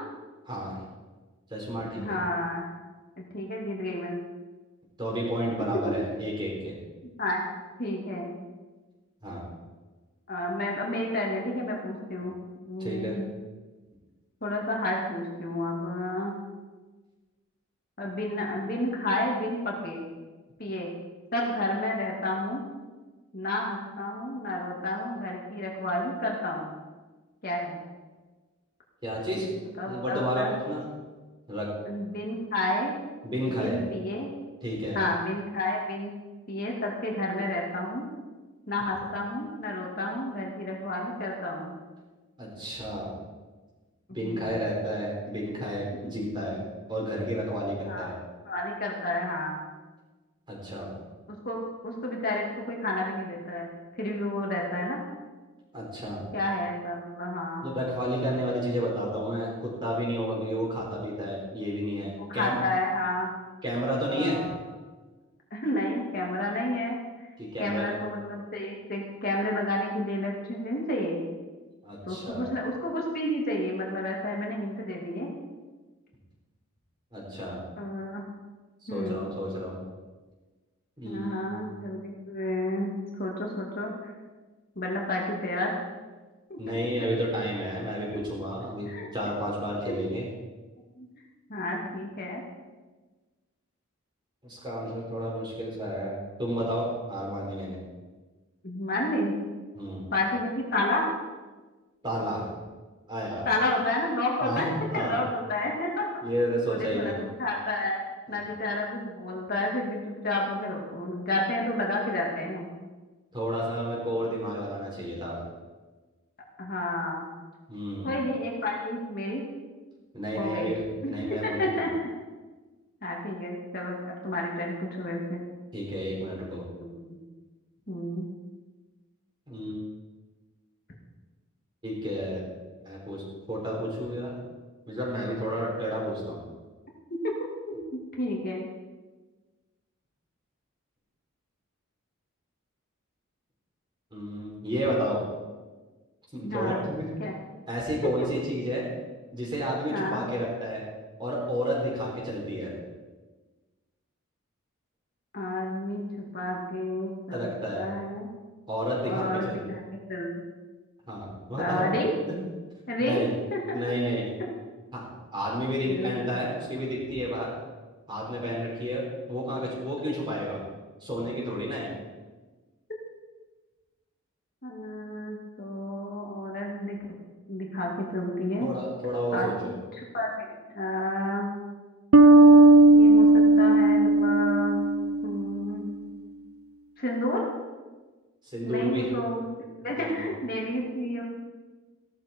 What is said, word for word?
हाँ, चश्मा ठीक है। हाँ ठीक है, जीत गई मैं। तो अभी पॉइंट बराबर है, एक एक के। हाँ ठीक है। हाँ। अ, मैं अब मेरी टर्न है, ठीक है, मैं पूछती हूँ। ठीक है। हम्म, थोड़ा सा हार्ड पूछती हूँ अब। अ, बिन बिन खाए बिन पके पिए सब घर में रहता हूँ, ना हंसता हूँ ना रोता हूँ, घर की रखवाली करता हूँ। क्या है? क्या चीज? बताओ एक बार बताओ दोबारा बताओ। पूछना। रख। बिन खाए बिन खाए। बिन पिए। ठीक है। हाँ, बिन खाए बिन पिए सबके घर में रहता हूँ, ना हंसता हूँ ना रोता हूँ, घर की रखवाली करता हूँ। अच्छा। बिन खाए हम्म। रहता है, बिन खाए जीता है, और घर की रखवाली करता हाँ, है। रखवाली करता है हाँ। अच्छा। उसको उसको बेचारे को कोई खाना भी नहीं देता है, फिर भी वो रहता है ना। अच्छा। क्या है ऐसा, मतलब हाँ। जब रखवाली करने वाली चीजें बताता हूँ मैं, कुत्ता भी नहीं होगा क्योंकि वो खाता पीता है, ये भी नहीं है। वो कैम खाता है हाँ। कैमरा तो नहीं है? अ, नहीं, कैमरा नहीं है। कि कैमरा कैमरा लग। को मतलब चाहिए से कैमरे लगाने के लिए इलेक्ट्रिसिटी नहीं चाहिए। तो उसको अच्छा। कुछ ना, उसको कुछ भी नहीं चाहिए, मतलब ऐसा है, मैंने हिंट दे दी है। अच्छा। अ, सोच रहा हूँ, हम्म। सोच रहा हूँ। हाँ हाँ, हम्म, जल्दी से सोचो सोचो, वरना पार्टी तेरा। नहीं, अभी तो टाइम है, मैं भी पूछूंगा, अभी चार पांच बार खेलेंगे। हाँ ठीक है। इसका आंसर थोड़ा मुश्किल सा है, तुम बताओ, हार मानी मैंने। मान ली। हम्म। पार्टी दूंगी, ताला। ताला? आ यार। ताला होता है ना, लॉक होता हाँ है लॉक हाँ, होता है। ये मैंने वो सोचा ही देखो ना, नहीं। कुछ खाता है ना बेचारा, कुछ बोलता है, फिर भी चुपचाप अगर जाते हैं तो लगा के जाते हैं हम। थोड़ा सा मेरे को और दिमाग लगाना चाहिए था। हाँ। हम्म। कोई नहीं, एक पार्टी मेरी नहीं हो नहीं, गई। अभी नहीं, मैं पूछूंगा। हाँ ठीक है, चलो अब तुम्हारी टर्न, पूछो मेरे से। ठीक है, एक मिनट रुको। हम्म। हम्म। हम्म। ठीक है। मैं पूछ छोटा पूछूं यार, मतलब मैं भी थोड़ा टेढ़ा पूछता हूँ। ठीक है। हम्म, ये बताओ। थोड़ा हाँ क्या? ऐसी कौन सी चीज है जिसे आदमी छुपा हाँ। के रखता है और औरत दिखा के चलती है? आदमी छुपा के रखता रखता है, है, औरत दिखा के और चल। दिखा के चलती। हाँ, बताओ। रिंग। रिंग। नहीं नहीं नहीं। हाँ, आदमी भी रिंग पहनता है, उसकी भी दिखती है बाहर, हाथ में पहन रखी है। वो कहाँ का, वो क्यों छुपाएगा? सोने की थोड़ी ना है। तो औरत दिख दिखा के चलती है, थोड़ा थोड़ा और सोचो। आदमी छुपा के। आ, ये हो सकता है मतलब। हम्म, सिंदूर। सिंदूर नहीं, भी? वो तो उसके लिए नहीं। लेडीज की।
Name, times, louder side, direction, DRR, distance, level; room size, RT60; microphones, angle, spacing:
voice 1, 0.4-0.8 1.5-2.2 5.0-6.8 9.2-9.4 12.8-13.2 29.0-29.5 29.8-30.9 31.5-31.7 33.2-33.8 34.6-35.0 42.4-43.1 44.1-46.6 46.9-48.1 50.5-50.9 55.7-56.2 57.6-62.6 63.6-64.4 67.4-67.9 71.8-72.4 77.1-77.6 78.9-79.8 81.0-81.6 86.6-88.9 89.1-90.3 94.4-96.1 96.4-97.8 99.7-100.0 102.0-102.4 103.1-103.5 104.4-105.2 106.2-107.2 113.3-115.4 117.7-118.1 120.1-121.9 125.7-126.6 129.5-129.8 131.8-132.4 132.8-133.2 133.5-134.4 134.9-136.4 144.1-145.2 146.3-147.1 147.7-148.8 149.3-150.8 151.2-152.7 157.3-157.8 158.7-159.6 161.1-161.9 162.3-162.4 163.1-163.3 163.7-164.2 164.9-165.0 165.3-167.5 168.1-170.6 171.0-171.9 178.6-179.7 188.4-189.1 189.8-190.2, equal, 20° right, -3 dB, 4.8 m, -31 dB
voice 2, 2.0-2.6 3.2-4.1 7.2-7.5 7.8-8.3 10.3-12.4 12.7-13.2 14.4-16.4 18.0-20.0 20.6-20.9 21.3-22.6 23.3-26.7 27.4-27.8 29.6-30.5 31.9-33.0 33.5-34.3 34.9-36.1 36.5-38.1 38.7-41.7 44.2-44.6 47.9-48.1 48.4-49.6 51.4-53.7 54.0-55.0 56.3-57.7 62.0-63.3 64.1-64.6 65.5-67.0 67.6-71.2 72.0-75.3 77.8-78.2 78.9-79.2 81.0-84.1 84.8-85.7 86.5-86.8 88.9-89.1 89.9-90.0 91.0-91.1 91.5-92.4 98.6-99.3 100.1-101.1 103.4-104.7 104.9-106.3 106.7-108.0 108.3-112.7 116.6-117.3 118.0-119.4 120.4-120.7 121.0-121.1 121.4-122.1 123.0-125.4 126.8-127.2 127.9-128.2 137.2-137.3 137.7-138.6 146.4-146.8 147.2-147.3 148.2-148.3 149.9-150.2 155.3-158.3 159.0-160.3 161.6-162.2 162.9-163.8 164.4-164.5 165.8-166.3 174.6-177.0 177.5-178.7 179.3-179.5 179.9-180.5 180.7-181.5 182.9-184.9 185.2-185.9 187.0-187.4 188.6-189.5 189.8-191.2, left 1 dB, 45° left, -1 dB, 2.4 m, -31 dB
sound 1, 182.1-185.5, right 2 dB, 75° right, 0.7 m, -16 dB
16.5 x 13.0 x 4.6 m, 1.3 s
head